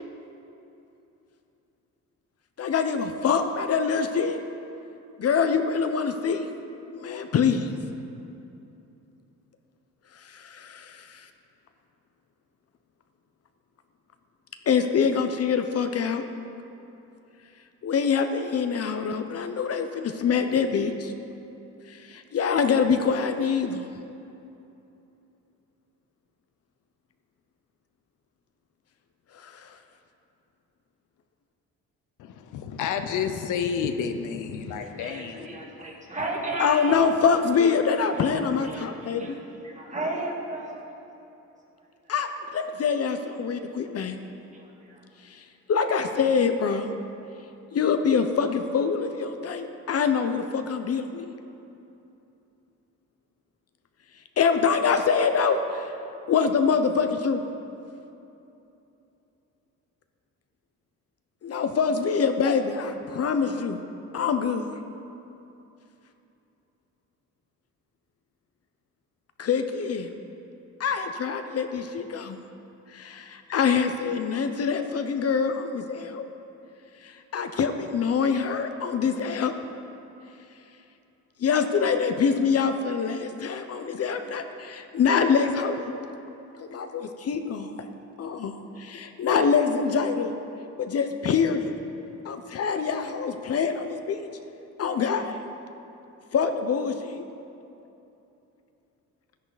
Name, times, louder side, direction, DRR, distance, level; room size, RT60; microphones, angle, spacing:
voice 1, 2.6-4.4 5.2-6.5 6.9-7.7 10.3-11.2 14.7-16.3 17.8-21.1 21.9-23.9 29.4-29.7 36.6-39.3 42.1-44.2 45.7-46.9 47.7-51.3 54.4-55.9 56.3-57.4 61.4-63.8 64.1-64.8 69.4-70.1 70.8-72.4 72.9-76.2 77.0-79.5 81.4-86.0 86.6-87.7 88.2-90.3 90.8-91.6 92.2-94.3 94.8-95.4 96.3-97.2, left 6 dB, 55° left, 7 dB, 0.8 m, -25 dB
voice 2, 32.2-35.8, left 7 dB, 85° left, 8 dB, 0.9 m, -30 dB
voice 3, 34.7-37.1 38.5-40.9 43.5-43.8 44.1-45.0, right 2 dB, 25° right, -1 dB, 2.3 m, -35 dB
13.0 x 10.5 x 4.1 m, 2.9 s
cardioid pair, 90°, 30 cm